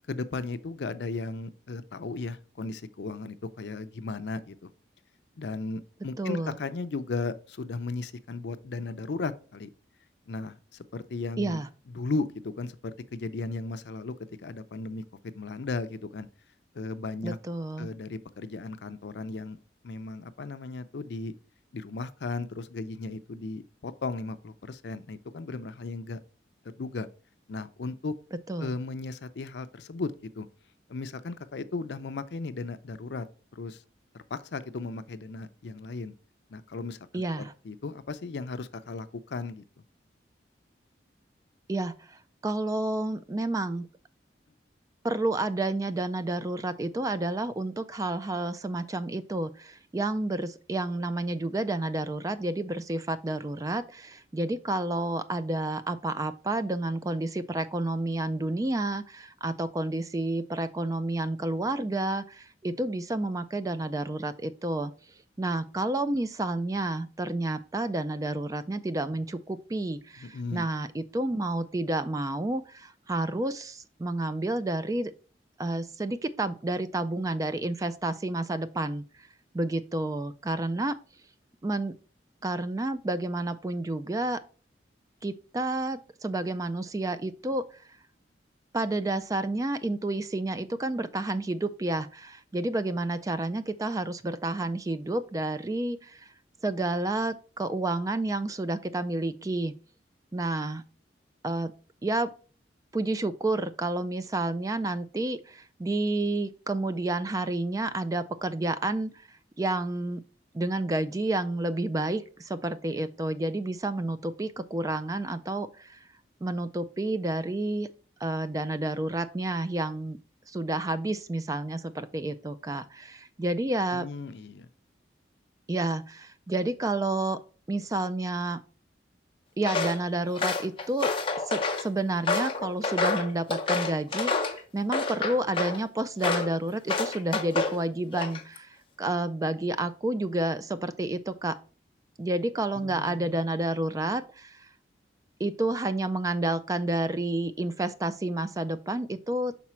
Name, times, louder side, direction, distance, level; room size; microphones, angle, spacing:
voice 1, 0.1-4.7 5.4-9.7 10.3-11.6 11.9-14.1 14.4-15.0 15.3-16.3 16.7-17.4 17.8-19.6 19.8-21.3 21.7-26.2 26.8-27.1 27.5-28.2 28.6-30.5 30.9-33.3 33.5-33.8 34.1-36.1 36.5-37.2 37.6-39.6 70.2-70.7 123.9-124.7 142.7-143.4, left 3 dB, 75° left, 0.5 m, -36 dB
voice 2, 6.2-6.6 11.4-11.7 17.2-17.9 28.5-28.7 37.1-37.5 41.7-43.9 45.0-64.9 65.4-75.1 75.6-79.0 79.5-81.0 81.6-81.9 82.4-84.4 85.2-87.6 88.7-96.3 96.6-99.7 100.3-100.8 101.4-101.7 102.0-102.3 102.9-109.3 109.6-110.2 110.5-116.0 116.4-117.9 118.2-120.2 120.5-124.0 125.7-127.4 127.7-128.6 129.6-131.1 131.4-141.6 142.2-144.7 145.4-149.5, right 2 dB, 20° right, 0.3 m, -30 dB
Walk footsteps, 129.6-130.0 130.4-131.9 132.3-134.6 134.9-135.8 136.2-136.5 136.9-137.8 138.1-138.6, left 4 dB, 30° left, 0.8 m, -28 dB
6.0 x 4.1 x 4.3 m
head